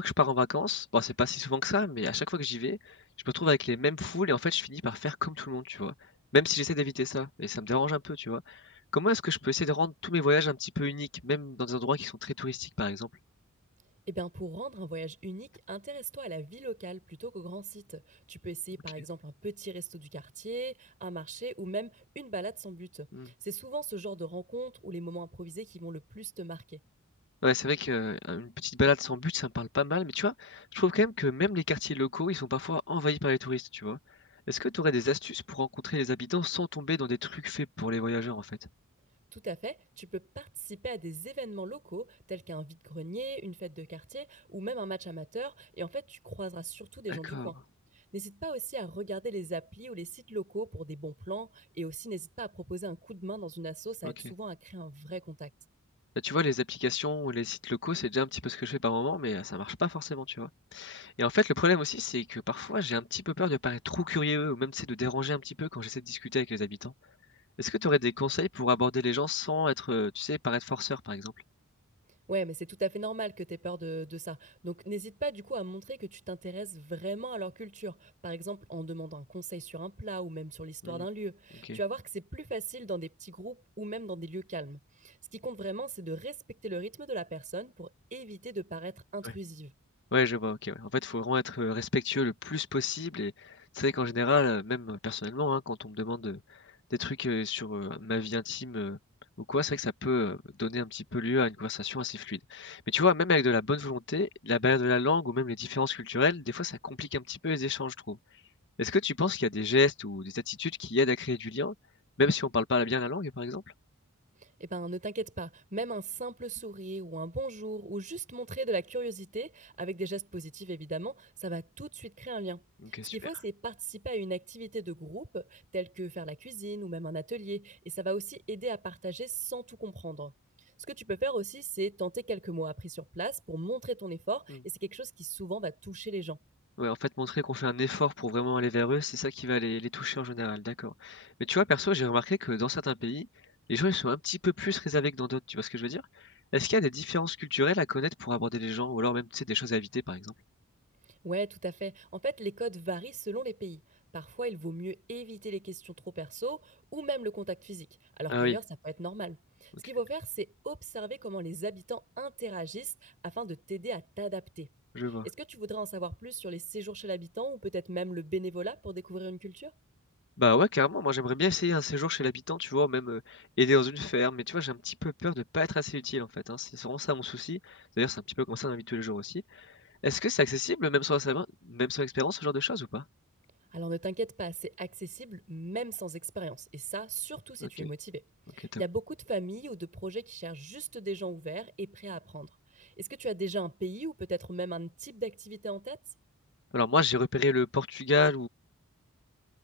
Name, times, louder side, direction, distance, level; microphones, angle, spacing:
voice 1, 0.0-3.0 3.2-5.9 6.3-13.1 23.1-23.3 27.4-34.0 34.5-38.5 47.1-47.5 54.0-54.3 56.2-66.9 67.6-71.3 80.8-81.0 81.7-81.8 89.2-89.3 90.1-96.6 96.9-99.0 99.5-108.2 108.8-111.7 112.2-113.6 122.9-123.1 136.8-143.3 143.7-150.3 158.3-158.6 164.9-165.3 170.4-179.8 180.0-183.0 187.6-187.9 188.7-188.8 196.7-198.5, left 3 dB, 55° left, 1.4 m, -29 dB
voice 2, 14.1-23.1 23.4-26.8 39.3-47.6 48.1-55.5 72.3-89.7 114.6-122.6 123.1-130.3 130.9-136.4 151.2-153.8 154.1-157.9 158.2-164.7 165.4-169.7 183.7-188.2 188.5-192.5 192.8-196.0, right 2 dB, 35° right, 6.2 m, -37 dB
head